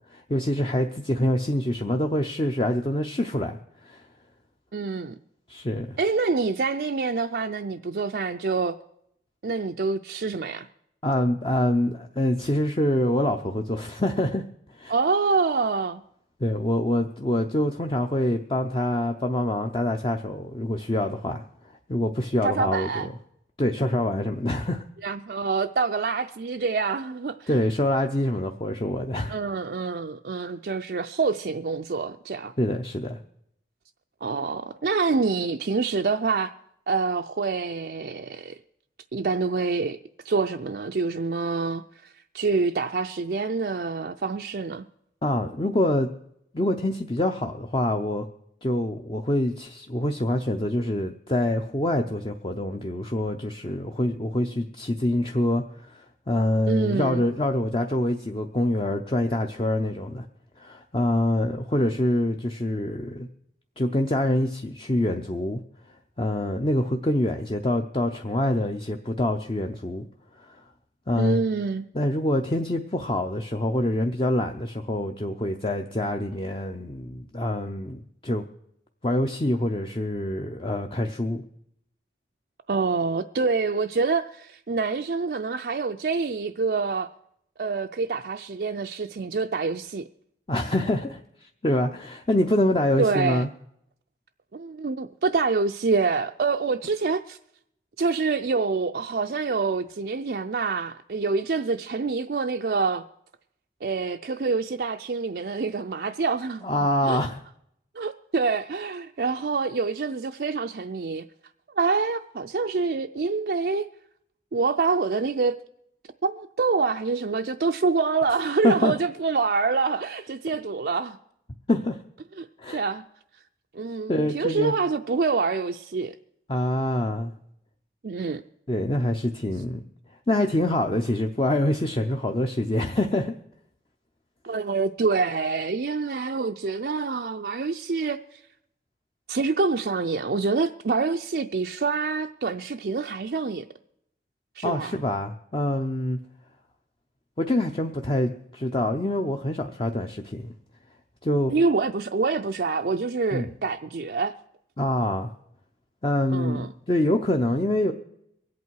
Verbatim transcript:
尤其是还自己很有兴趣，什么都会试试，而且都能试出来。嗯，是。哎，那你在那面的话，那你不做饭就，那你都吃什么呀？嗯嗯呃，其实是我老婆会做饭。哦，对，我我我就通常会帮她帮帮忙打打下手，如果需要的话，如果不需要的话，刷刷碗，我就对刷刷碗什么的。然后倒个垃圾这样。对，收垃圾什么的活儿是我的。嗯嗯嗯，就是后勤工作这样。是的，是的。哦，那你平时的话，呃，会一般都会做什么呢？就有什么去打发时间的方式呢？啊，如果如果天气比较好的话，我就我会我会喜欢选择就是在户外做些活动，比如说就是我会我会去骑自行车，嗯，绕着嗯绕着我家周围几个公园儿转一大圈儿那种的。呃，或者是就是就跟家人一起去远足，呃，那个会更远一些，到到城外的一些步道去远足。嗯、嗯那如果天气不好的时候，或者人比较懒的时候，就会在家里面，嗯，就玩游戏或者是呃看书。哦，对，我觉得男生可能还有这一个呃可以打发时间的事情，就是打游戏。是吧？那你不能不打游戏吗？对，嗯，不不打游戏。呃，我之前就是有，好像有几年前吧，有一阵子沉迷过那个，呃，Q Q 游戏大厅里面的那个麻将。啊，对，然后有一阵子就非常沉迷，后来好像是因为我把我的那个包豆啊还是什么就都输光了，然后我就不玩儿了，就戒赌了。是啊，嗯，对，平时的这个话就不会玩儿游戏。啊。嗯，对，那还是挺，那还挺好的。其实不玩游戏省出好多时间。呃，对，因为我觉得玩儿游戏其实更上瘾，我觉得玩儿游戏比刷短视频还上瘾，是哦，是吧？吧？嗯，我这个还真不太知道，因为我很少刷短视频。就因为我也不刷，我也不刷，我就是嗯感觉，啊，嗯，嗯，对，有可能，因为有。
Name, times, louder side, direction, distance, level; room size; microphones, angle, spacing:
voice 1, 0.1-4.1 5.5-6.0 11.0-14.4 14.8-14.9 16.4-21.4 21.9-22.9 23.6-24.8 27.5-29.4 32.6-33.2 45.2-46.1 46.5-48.2 48.6-60.3 60.6-63.3 63.8-65.6 66.2-70.0 70.4-70.6 71.1-71.4 71.9-78.4 79.0-81.4 90.5-93.5 106.6-107.4 118.6-118.9 121.7-122.0 122.6-122.8 124.1-124.7 126.5-127.3 128.7-129.8 130.3-133.3 144.6-146.2 147.4-150.5 151.2-151.5 153.3-153.5 154.8-155.3 156.0-157.9, left 1 dB, 30° left, 0.6 m, -25 dB
voice 2, 4.7-5.1 6.0-8.8 9.4-10.7 14.9-16.0 22.4-23.1 25.0-27.5 29.3-32.5 34.2-36.5 36.9-38.5 39.1-40.0 40.2-44.8 56.7-57.2 71.2-71.9 82.7-87.1 87.6-90.1 93.0-93.4 94.5-97.4 98.0-103.0 103.8-106.7 107.0-107.3 108.0-111.2 111.8-113.9 114.5-115.5 116.2-121.2 122.4-123.0 123.7-126.1 128.0-128.4 134.4-138.4 139.3-143.7 144.6-145.0 151.5-154.3 156.3-156.7, right 4 dB, 60° right, 0.4 m, -26 dB
23.0 x 8.4 x 4.7 m
head